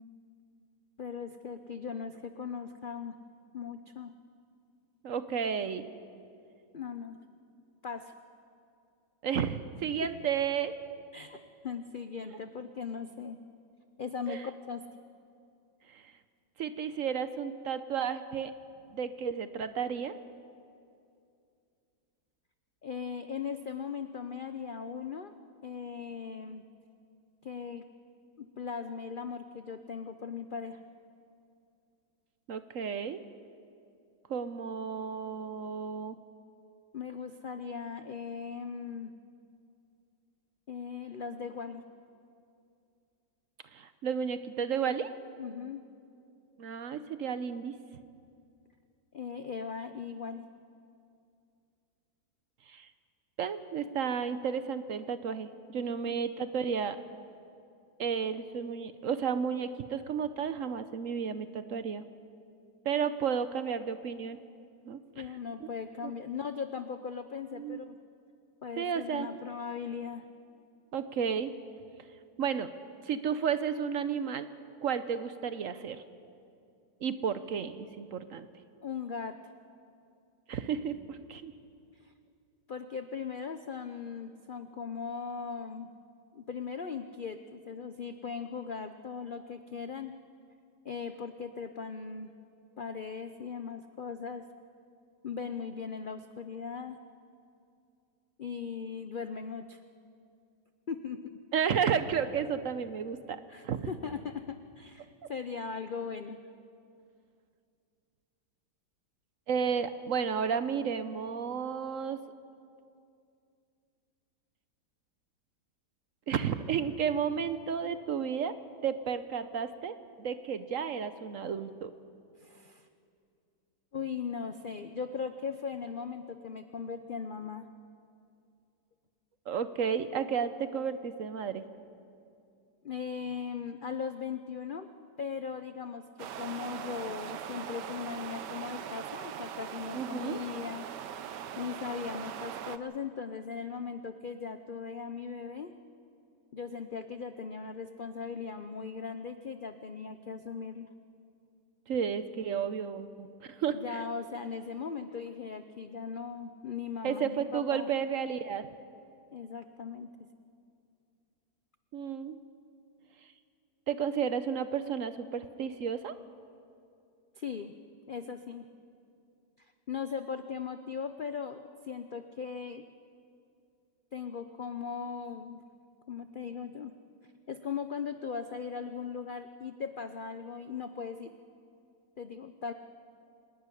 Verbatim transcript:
Pero es que aquí yo no es que conozca mucho. Ok. No, no. Paso. Siguiente. Siguiente, porque no sé. Esa me cortaste. Si te hicieras un tatuaje, ¿de qué se trataría? Eh, en este momento me haría uno eh, que plasme el amor que yo tengo por mi pareja. Ok. Como... Me gustaría eh, eh, las de Wally. ¿Los muñequitos de Wally? Uh-huh. Ah, sería lindis. Eh, Eva y Wally. Está interesante el tatuaje. Yo no me tatuaría el, muñe o sea, muñequitos como tal, jamás en mi vida me tatuaría. Pero puedo cambiar de opinión, ¿no? Sí, no puede cambiar. No, yo tampoco lo pensé, pero puede sí, ser o sea, una probabilidad. Ok. Bueno, si tú fueses un animal, ¿cuál te gustaría ser? ¿Y por qué es importante? Un gato. ¿Por qué? Porque primero son, son como, primero inquietos, eso sí, pueden jugar todo lo que quieran, eh, porque trepan paredes y demás cosas, ven muy bien en la oscuridad y duermen mucho. Creo que eso también me gusta. Sería algo bueno. Eh, bueno, ahora miremos. ¿En qué momento de tu vida te percataste de que ya eras un adulto? Uy, no sé. Yo creo que fue en el momento que me convertí en mamá. Ok. ¿A qué edad te convertiste en madre? Eh, a los veintiuno, pero digamos que como yo siempre fui una niña como de casa, casi no comía, no sabía muchas cosas, entonces en el momento que ya tuve a mi bebé, yo sentía que ya tenía una responsabilidad muy grande y que ya tenía que asumirla. Sí, es que obvio. Ya, o sea, en ese momento dije, aquí ya no, ni mamá. Ese fue tu golpe de realidad. Exactamente, sí. Mm. ¿Te consideras una persona supersticiosa? Sí, eso sí. No sé por qué motivo, pero siento que tengo como, ¿cómo te digo yo? Es como cuando tú vas a ir a algún lugar y te pasa algo y no puedes ir. Te digo, tal,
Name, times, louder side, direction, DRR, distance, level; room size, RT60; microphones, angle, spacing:
voice 1, 1.0-3.1 3.5-4.1 6.7-7.2 7.8-8.1 11.1-13.4 14.0-14.8 22.8-25.3 25.6-26.6 27.4-27.8 28.4-30.8 36.9-39.1 40.7-41.8 45.4-45.8 49.1-50.4 56.1-56.2 65.1-68.0 68.6-70.3 78.8-79.4 82.0-82.1 82.7-85.9 86.3-90.1 90.8-92.3 92.8-94.4 95.2-97.0 98.4-99.8 100.9-101.2 103.5-106.4 122.4-122.9 123.9-127.7 132.8-134.9 135.2-140.9 141.6-145.7 146.5-150.9 153.7-157.9 159.3-160.1 167.4-167.7 168.1-168.7 169.6-172.8 174.1-175.6 176.1-176.9 177.5-181.3 182.2-182.7, left 6 dB, 65° left, 9 dB, 0.5 m, -39 dB
voice 2, 5.0-5.8 9.2-10.7 14.3-14.4 15.9-16.1 16.6-18.5 18.9-20.2 32.5-33.2 34.3-36.2 43.7-45.1 46.6-47.7 52.7-52.9 53.4-57.0 58.0-62.0 62.8-64.4 64.9-65.3 65.6-65.7 66.0-66.1 67.5-67.9 68.8-69.3 70.9-71.5 72.4-72.7 73.0-74.5 74.8-76.0 77.0-78.5 80.5-81.5 101.5-103.9 109.5-112.2 116.3-118.5 118.8-121.9 129.5-131.6 139.9-140.4 151.9-154.0 157.0-158.7 161.9-162.4 163.9-166.1, right 7 dB, 60° right, 11 dB, 1.0 m, -32 dB
sound 1, 136.2-142.8, right 9 dB, 90° right, 1.4 m, -41 dB
26.5 x 12.0 x 9.8 m, 2.5 s
omnidirectional pair, 1.8 m